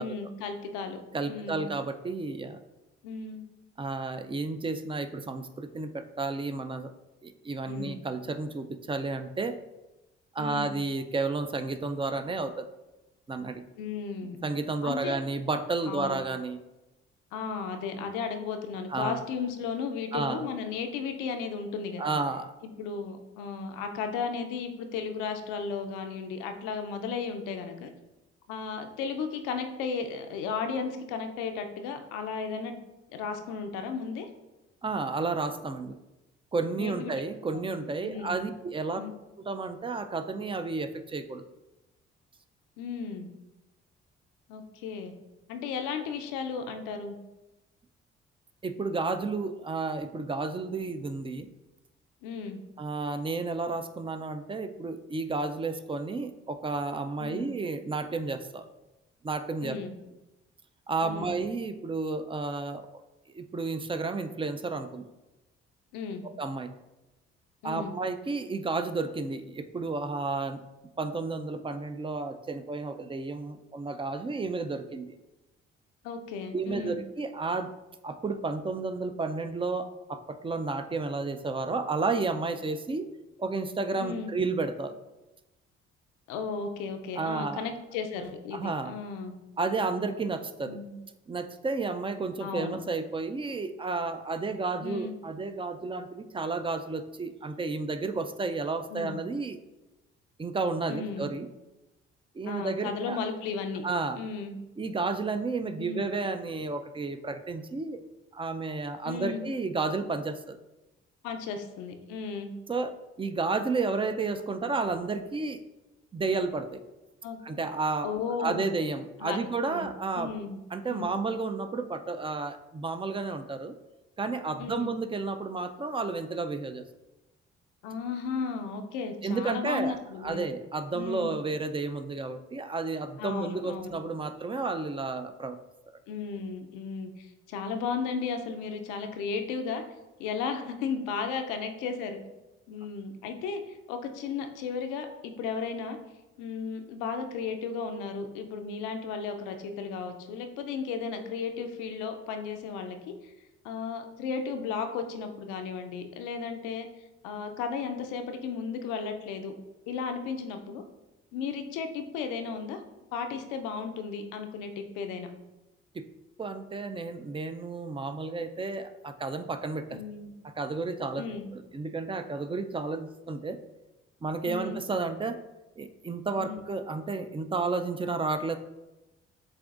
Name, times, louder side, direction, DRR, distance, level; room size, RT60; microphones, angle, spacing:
voice 1, 0.0-1.0 1.3-1.7 3.0-3.4 7.7-8.0 10.4-10.7 13.8-14.4 14.8-15.2 15.9-16.2 17.3-22.1 22.6-27.9 28.5-32.8 33.1-34.3 36.8-37.1 37.5-37.7 38.0-38.4 38.9-39.1 42.8-43.3 44.5-45.1 45.5-47.2 52.2-52.6 57.2-57.5 59.6-60.0 61.0-61.4 65.9-66.2 67.6-67.9 76.0-77.0 84.0-84.3 86.3-89.4 90.6-91.0 92.4-92.8 94.8-95.2 98.9-99.2 100.9-101.3 102.5-103.8 104.2-104.6 105.8-106.0 109.1-109.5 111.2-112.5 117.2-117.4 118.0-118.7 119.2-120.6 120.9-121.2 124.6-124.9 127.8-130.5 130.9-131.3 133.2-134.0 136.1-139.8 140.2-142.2 142.7-146.0 146.4-153.0 153.2-153.3 153.6-156.9 157.2-159.5 159.9-160.8 161.3-162.8 163.1-165.3 169.9-170.3 171.2-171.5 174.4-174.8 176.4-176.6, left 5 dB, 80° left, 6 dB, 0.5 m, -35 dB
voice 2, 1.1-2.6 3.8-6.9 7.2-9.6 10.3-12.7 13.3-13.6 14.4-16.6 18.9-19.2 20.1-20.5 22.0-22.5 34.8-36.0 36.5-39.0 39.4-41.4 48.6-51.5 52.8-58.6 59.2-59.8 60.9-63.0 63.3-65.0 66.2-66.7 67.6-70.6 71.0-75.2 76.5-77.7 78.0-83.1 83.4-85.0 87.2-87.6 88.5-89.0 89.6-90.8 91.3-99.6 100.4-101.5 102.3-103.2 103.8-104.2 104.8-108.0 108.3-110.6 112.7-115.6 116.1-116.8 117.4-118.1 118.4-120.3 120.7-123.7 124.2-126.8 129.2-135.6 165.9-166.1 166.4-170.0 170.4-171.2 171.7-173.6 174.2-175.4 175.8-178.6, right 3 dB, 20° right, 10 dB, 0.4 m, -32 dB
7.4 x 2.5 x 2.4 m, 1.0 s
hypercardioid pair, 50°, 30 cm